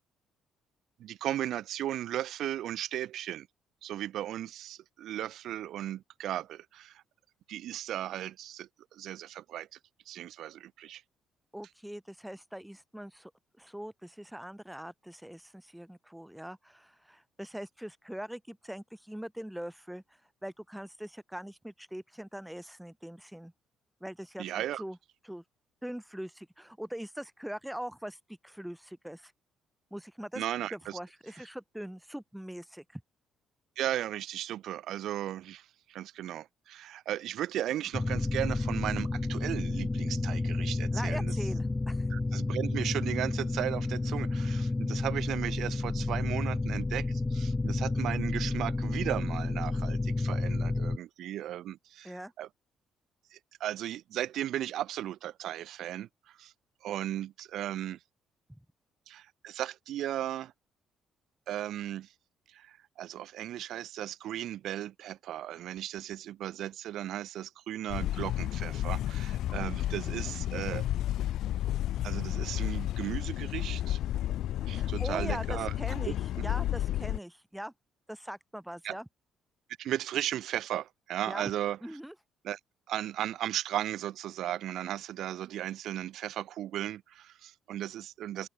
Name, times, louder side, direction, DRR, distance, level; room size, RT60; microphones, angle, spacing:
voice 1, 1.0-3.5 3.8-7.0 7.5-9.8 10.0-11.0 24.4-24.8 30.3-31.0 33.7-41.3 42.1-52.5 53.3-56.5 56.8-58.0 59.1-60.5 61.5-62.1 62.5-70.9 72.0-74.0 74.7-75.7 76.0-76.1 78.8-79.0 79.8-81.8 82.4-82.6 82.9-88.5, right 12 dB, 75° right, 1.7 m, -36 dB
voice 2, 11.5-13.3 13.6-23.5 24.0-24.5 24.8-25.0 25.2-25.4 25.8-29.3 29.9-30.4 30.7-33.0 40.9-42.1 52.0-52.3 58.5-58.6 74.7-77.7 78.1-79.1 81.3-81.5 81.8-82.1, equal, 5° right, 4.8 m, -42 dB
sound 1, 37.9-51.0, left 2 dB, 15° left, 2.0 m, -31 dB
sound 2, 67.9-77.2, left 13 dB, 75° left, 3.8 m, -32 dB
open air
cardioid pair, 95°, 0 cm